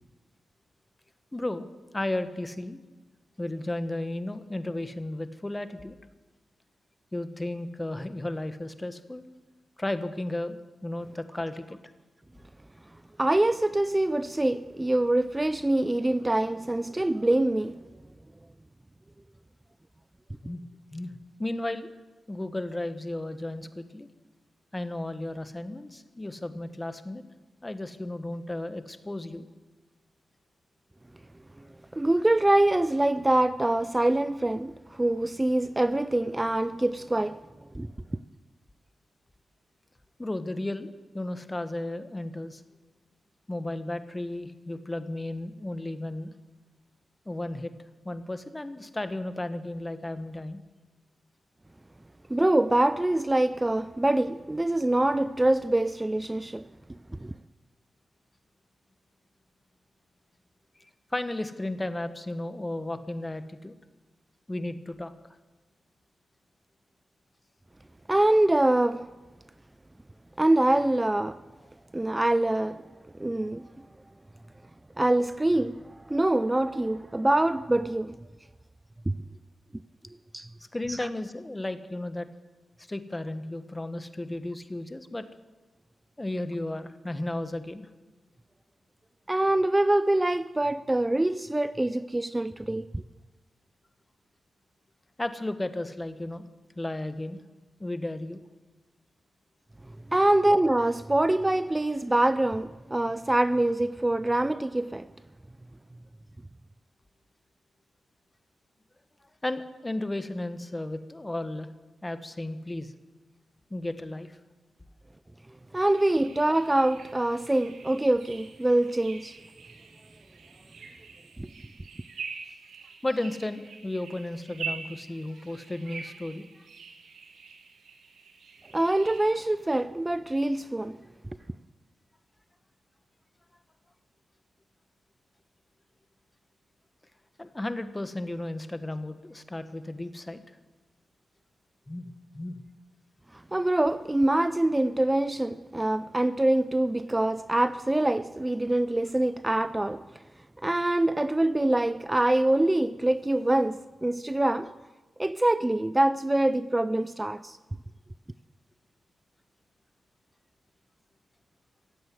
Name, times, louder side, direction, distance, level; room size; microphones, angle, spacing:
voice 1, 1.3-1.7 1.9-2.8 3.4-6.0 7.1-9.3 9.8-10.6 10.8-11.8 20.4-21.9 22.3-24.1 24.7-27.2 27.6-29.5 40.2-42.6 43.5-46.3 47.2-47.7 48.0-50.6 60.8-63.8 64.5-65.1 80.7-82.3 82.9-85.3 86.2-87.9 95.2-96.5 96.7-97.4 97.8-98.4 109.4-111.7 112.0-112.9 113.7-114.4 123.0-126.6 137.4-140.4 141.9-142.6, left 1 dB, 20° left, 1.3 m, -34 dB
voice 2, 13.2-17.8 31.9-37.4 37.7-37.9 52.3-56.6 57.2-57.3 68.1-69.1 70.4-71.4 71.9-72.8 73.2-73.7 75.0-78.2 79.1-79.2 80.3-80.5 80.9-81.0 89.3-93.0 100.1-105.1 115.7-119.4 121.4-121.5 128.7-131.0 143.3-150.1 150.6-154.7 155.2-157.6, right 1 dB, 20° right, 0.4 m, -25 dB
sound 1, 116.0-129.3, right 5 dB, 75° right, 1.6 m, -44 dB
16.0 x 7.8 x 9.4 m
cardioid pair, 50°, 0 cm